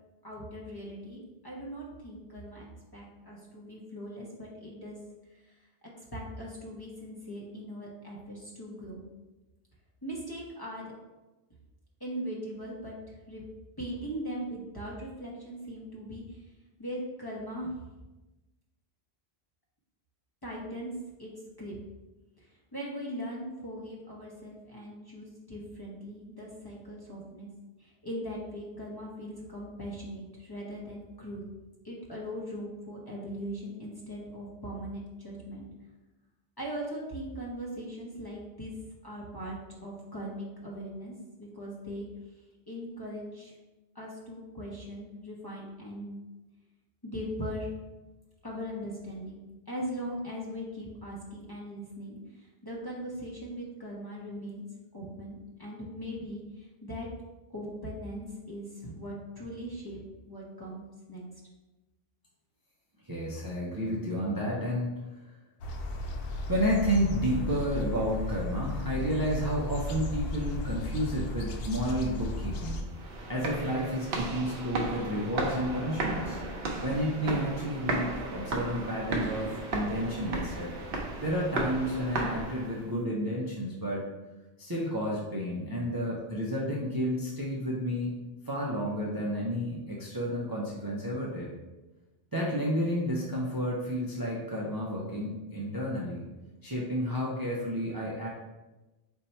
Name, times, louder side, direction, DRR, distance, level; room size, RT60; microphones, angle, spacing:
voice 1, 0.2-2.7 2.9-5.0 6.1-9.0 10.0-10.9 12.0-13.4 13.8-16.2 16.8-17.7 20.4-20.9 21.2-21.3 21.6-21.7 22.7-27.5 27.8-31.5 31.8-35.6 36.6-38.7 39.0-39.5 39.8-41.1 41.4-42.1 42.7-43.5 43.9-46.2 47.0-47.7 48.4-49.4 49.7-52.2 52.6-54.6 54.9-57.1 57.5-60.0 60.3-60.8 61.1-61.2, equal, 25° left, -4 dB, 0.8 m, -39 dB
voice 2, 63.1-64.9 66.5-72.8 73.3-76.4 76.8-80.7 81.2-84.1 84.6-88.1 88.4-91.5 92.3-96.3 96.6-98.3, equal, 25° right, -4 dB, 0.5 m, -31 dB
sound 1, 65.6-72.8, left 2 dB, 70° left, 0.8 m, -35 dB
sound 2, 72.9-82.9, right 2 dB, 65° right, 0.8 m, -34 dB
4.3 x 2.7 x 4.3 m, 1.1 s
omnidirectional pair, 1.1 m